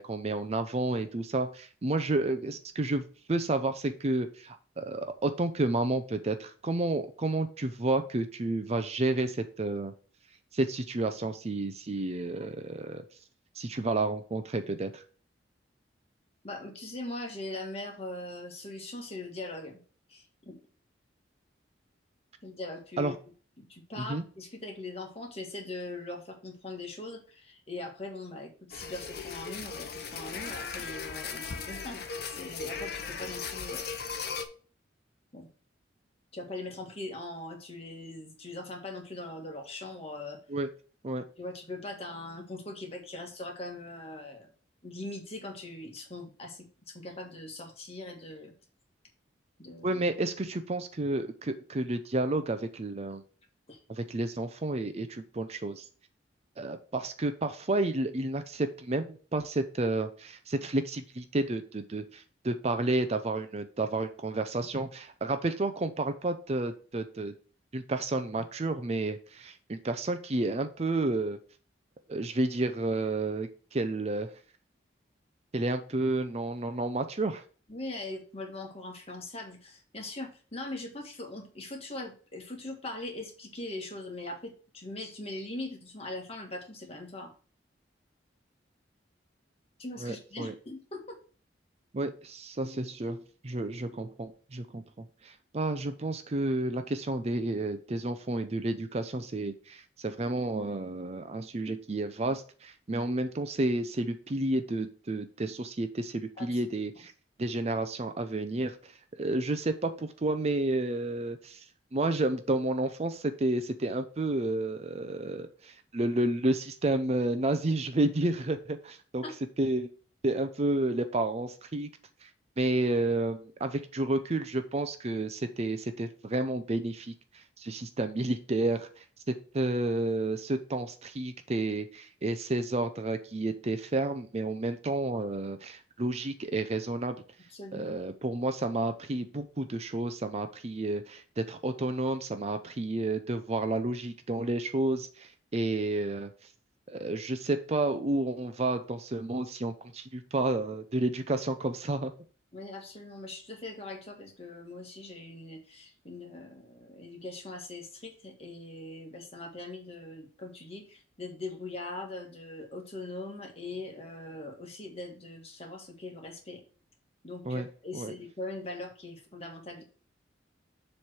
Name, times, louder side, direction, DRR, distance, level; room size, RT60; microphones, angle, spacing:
voice 1, 0.0-9.9 10.5-13.0 13.6-15.0 23.0-23.1 24.0-24.2 40.5-40.7 41.0-41.2 49.8-53.2 53.9-55.8 56.6-67.3 67.7-71.4 72.1-74.3 75.5-77.4 90.0-90.5 91.9-107.1 107.4-111.6 111.9-119.2 119.6-119.9 120.2-121.9 122.2-122.3 122.6-137.2 137.7-146.3 146.9-152.1 167.5-167.7 167.9-168.1, right 2 dB, 35° right, 9 dB, 0.5 m, -31 dB
voice 2, 16.4-19.8 20.1-20.6 22.4-23.1 23.6-32.1 32.3-33.8 35.3-35.5 36.3-40.4 41.4-44.5 44.8-48.5 49.6-50.0 53.7-53.8 77.7-87.3 89.8-91.2 106.4-106.6 119.2-119.3 137.5-137.9 152.5-166.6 167.2-169.8, left 2 dB, 35° left, 3 dB, 1.6 m, -41 dB
sound 1, 28.7-34.5, left 5 dB, 55° left, 0.9 m, -37 dB
7.2 x 3.3 x 6.1 m, 0.40 s
head